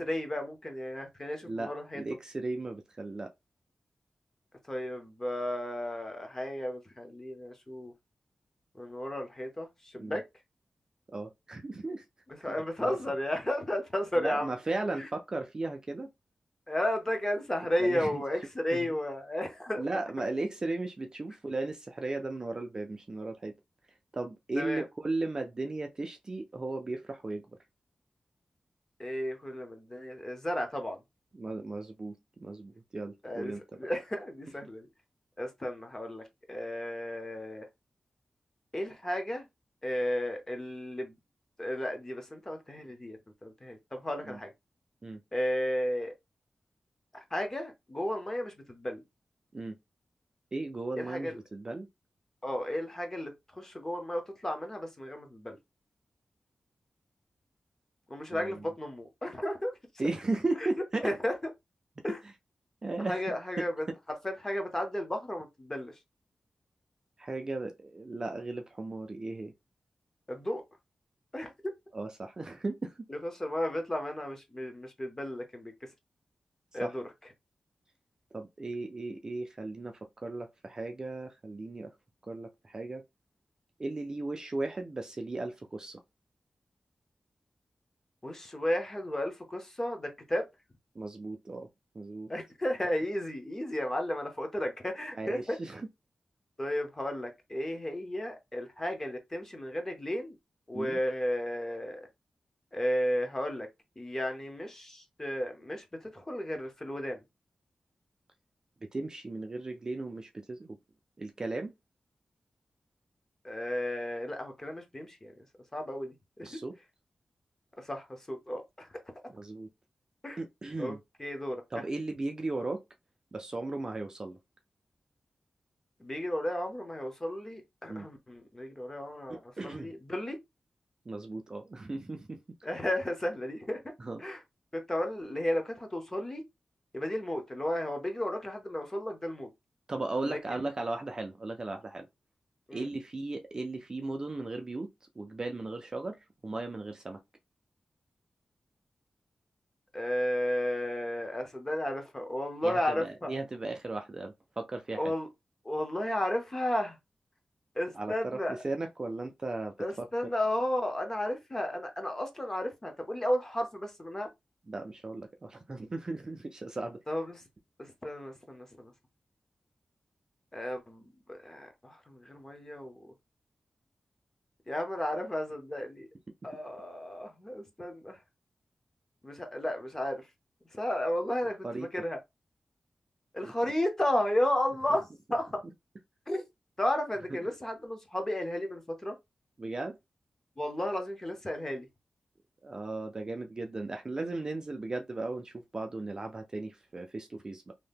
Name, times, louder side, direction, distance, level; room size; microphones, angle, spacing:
voice 1, 0.0-2.0 4.7-7.9 8.8-10.2 12.4-14.5 15.0-15.1 16.7-19.8 24.6-24.8 29.0-31.0 33.2-34.9 35.4-37.7 38.7-39.5 39.8-41.1 41.6-44.5 45.3-46.1 47.3-49.0 51.0-51.4 52.4-55.6 58.1-59.7 61.0-61.3 62.0-62.2 63.0-63.9 64.2-65.9 70.3-70.6 71.3-71.7 73.1-75.7 76.7-77.0 88.2-90.5 92.3-95.6 96.6-100.4 100.7-102.1 102.7-103.7 104.0-107.2 113.4-115.3 115.7-116.1 116.4-116.6 117.8-118.9 120.2-120.4 120.8-121.6 126.0-130.4 132.6-133.8 134.2-134.4 134.7-136.4 136.9-139.5 140.2-140.4 142.7-142.9 149.9-153.3 154.9-155.3 155.6-157.0 157.8-158.6 159.8-164.3 167.1-167.4 167.8-168.9 170.5-173.1 174.7-176.1 176.4-178.2 179.2-180.3 180.7-182.2 183.3-185.0 185.3-185.6 186.3-186.4 186.8-189.1 190.6-191.9, left 1 dB, 20° left, 0.6 m, -33 dB
voice 2, 1.4-3.3 10.0-10.2 11.1-12.0 12.8-13.0 14.2-16.1 17.8-18.2 18.7-18.9 19.7-23.6 24.1-27.5 31.3-33.6 44.2-44.4 45.0-45.2 49.5-49.7 50.5-51.9 58.3-58.7 60.0-61.1 62.8-63.2 63.6-63.7 67.2-69.5 71.9-72.9 76.8-77.0 78.3-81.9 82.3-83.0 83.8-86.0 91.0-91.7 91.9-92.3 95.1-95.9 100.7-101.0 108.8-110.8 111.2-111.7 116.4-116.8 119.3-119.7 120.4-121.0 121.7-122.8 123.3-124.4 127.9-128.1 129.3-129.9 131.1-132.4 134.0-134.2 139.9-142.1 142.7-144.9 145.2-147.2 152.6-155.1 157.9-160.3 164.7-167.0 181.6-181.9 183.4-183.6 187.3-187.4 189.6-190.0 192.6-197.7, right 2 dB, 30° right, 0.3 m, -36 dB
2.7 x 2.1 x 3.4 m
wide cardioid pair, 160°, 2 cm